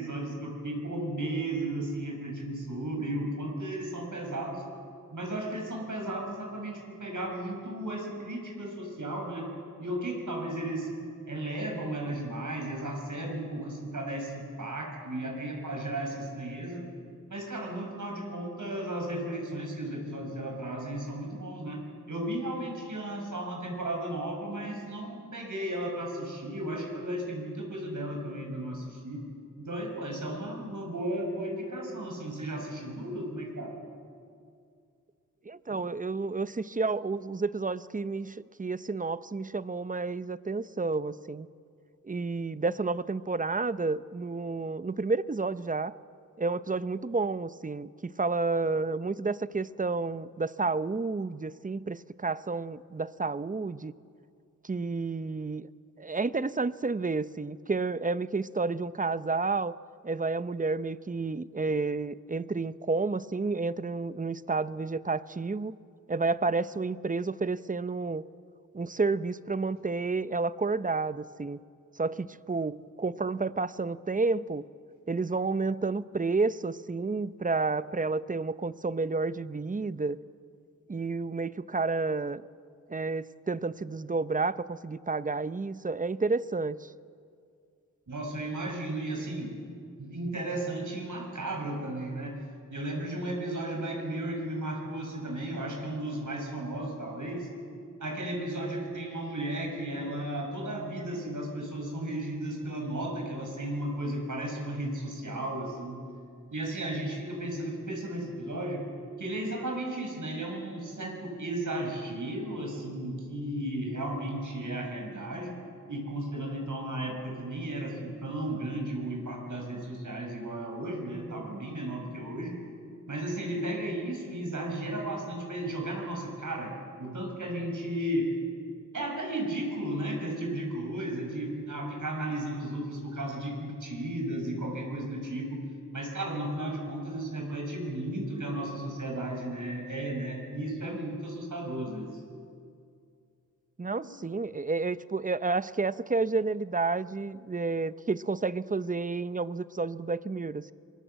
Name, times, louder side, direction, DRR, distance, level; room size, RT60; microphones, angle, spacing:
voice 1, 0.0-4.6 5.1-9.5 9.8-10.9 11.3-16.8 17.3-21.8 22.1-29.2 29.6-33.8 88.1-89.5 90.0-92.4 92.7-97.5 98.0-106.0 106.5-108.9 109.2-115.6 115.9-122.6 123.1-126.7 127.0-128.3 128.9-135.6 135.9-142.2, right 1 dB, 65° right, 1 dB, 6.6 m, -34 dB
voice 2, 35.4-41.5 42.0-45.9 46.4-53.9 54.6-55.7 56.0-59.7 60.0-65.8 66.1-68.2 68.7-71.6 72.0-74.7 75.1-80.2 80.9-82.4 82.9-86.9 121.1-121.7 143.8-150.7, right 3 dB, 25° right, 15 dB, 0.7 m, -30 dB
26.5 x 21.0 x 8.1 m, 2.3 s
cardioid pair, 65°, 33 cm